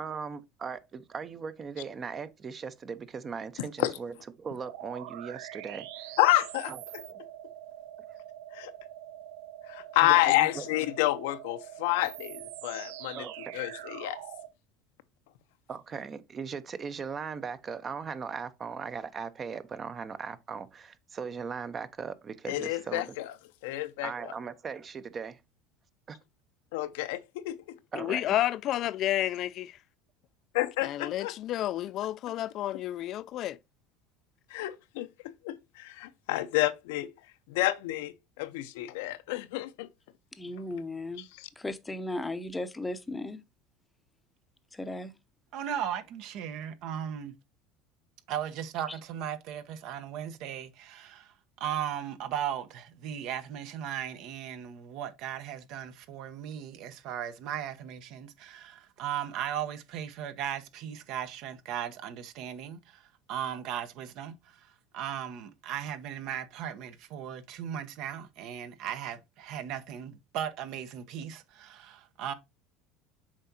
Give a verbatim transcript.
Um, are are you working today? And I asked you this yesterday because my intentions were to pull up on you yesterday. I actually don't work on Fridays, but Monday okay. through Thursday, yes. Okay. Is your t- is your line back up? I don't have no iPhone. I got an iPad, but I don't have no iPhone. So is your line back up? Because it it's is so back up. It is back all right, up. I'm gonna text you today. Okay. Right. We are the pull up gang, Nikki. And let you know, we will pull up on you real quick. I definitely, definitely appreciate that. Yeah. Christina, are you just listening today? Oh no, I can share. Um, I was just talking to my therapist on Wednesday um, about the affirmation line and what God has done for me as far as my affirmations. Um, I always pray for God's peace, God's strength, God's understanding, um, God's wisdom. Um, I have been in my apartment for two months now, and I have had nothing but amazing peace. Uh,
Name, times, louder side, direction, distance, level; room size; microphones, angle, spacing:
voice 1, 0.0-6.2 6.7-6.8 7.1-7.2 8.1-8.2 10.0-10.7 13.1-13.5 15.7-23.2 24.0-25.4 26.1-26.2 27.9-28.4, right 6 dB, 30° right, 0.7 m, -39 dB
sound 1, 4.6-14.5, right 12 dB, 85° right, 0.5 m, -44 dB
voice 2, 6.2-7.0 8.5-8.7 9.7-13.3 13.5-14.2 22.5-23.3 23.6-24.1 26.7-27.8 30.5-31.3 34.5-37.1 37.5-39.9 41.2-41.5, left 17 dB, 85° left, 0.7 m, -29 dB
voice 3, 27.9-29.8 30.8-33.6, left 13 dB, 50° left, 0.3 m, -31 dB
voice 4, 40.3-41.3 41.6-43.4 44.7-45.1 48.9-49.0, left 2 dB, 10° left, 0.7 m, -36 dB
voice 5, 45.5-47.4 48.3-64.6 64.9-72.3, right 9 dB, 60° right, 0.9 m, -37 dB
7.4 x 4.7 x 2.7 m
supercardioid pair, 125°, 0 cm